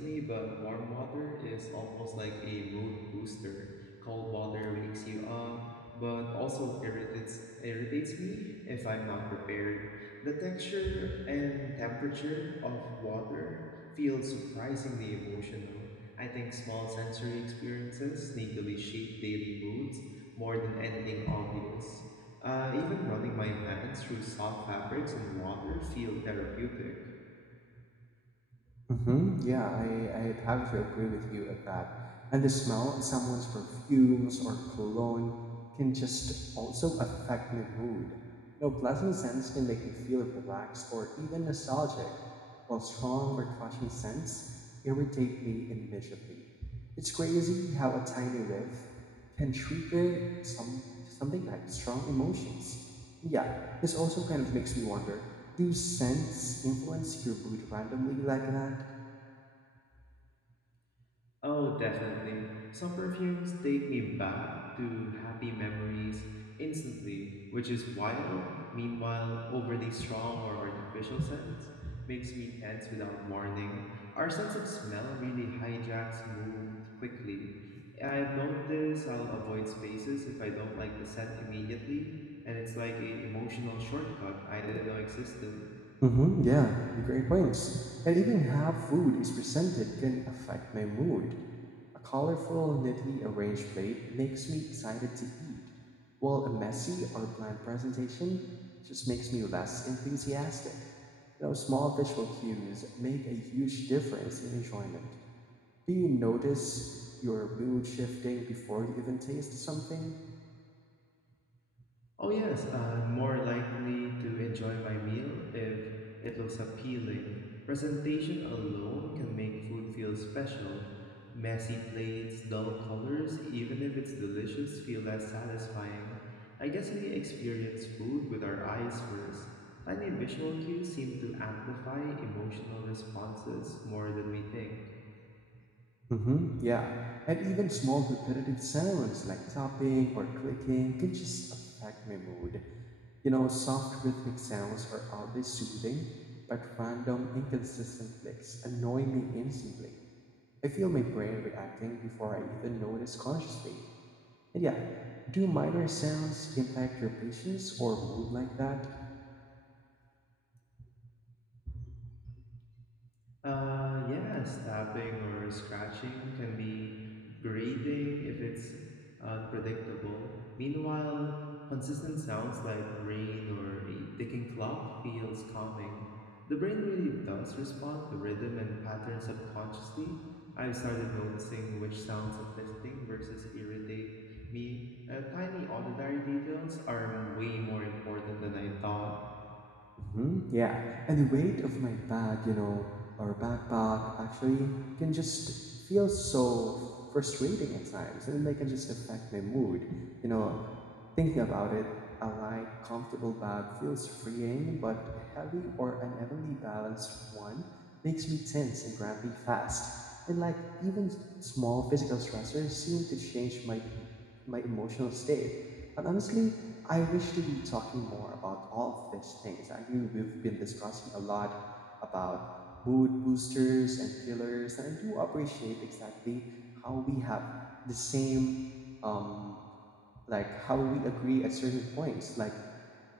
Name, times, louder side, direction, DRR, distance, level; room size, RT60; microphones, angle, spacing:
voice 1, 0.0-3.7 4.0-5.7 5.9-13.6 14.0-19.9 20.4-22.0 22.4-27.0 61.4-71.6 72.1-77.5 77.9-82.1 82.4-85.7 112.2-115.9 116.2-117.4 117.7-120.9 121.3-129.5 129.9-134.8 163.4-168.8 169.2-170.3 170.6-171.3 171.7-176.0 176.5-180.2 180.6-184.1 184.5-184.8 185.1-189.1, equal, 20° left, -1 dB, 2.0 m, -37 dB
voice 2, 21.3-21.6 28.9-38.2 38.6-42.1 42.7-44.6 44.8-46.4 46.7-48.8 49.3-52.8 53.2-55.2 55.6-58.8 71.2-71.3 71.8-72.1 84.7-84.8 86.0-91.4 92.0-95.6 96.2-98.4 98.8-100.7 101.4-105.1 105.9-106.9 107.2-110.1 136.1-142.9 143.2-146.1 146.5-150.0 150.6-153.8 154.5-159.1 161.7-162.4 184.5-184.6 190.0-200.8 201.2-207.7 208.0-210.5 210.8-211.1 211.4-214.1 214.5-216.5 216.8-221.5 222.1-222.5 222.8-227.4 227.8-228.6 229.0-229.6 230.3-232.5, right 1 dB, 5° right, 2 dB, 0.6 m, -33 dB
27.0 x 11.5 x 3.8 m, 2.7 s
wide cardioid pair, 140°, 44 cm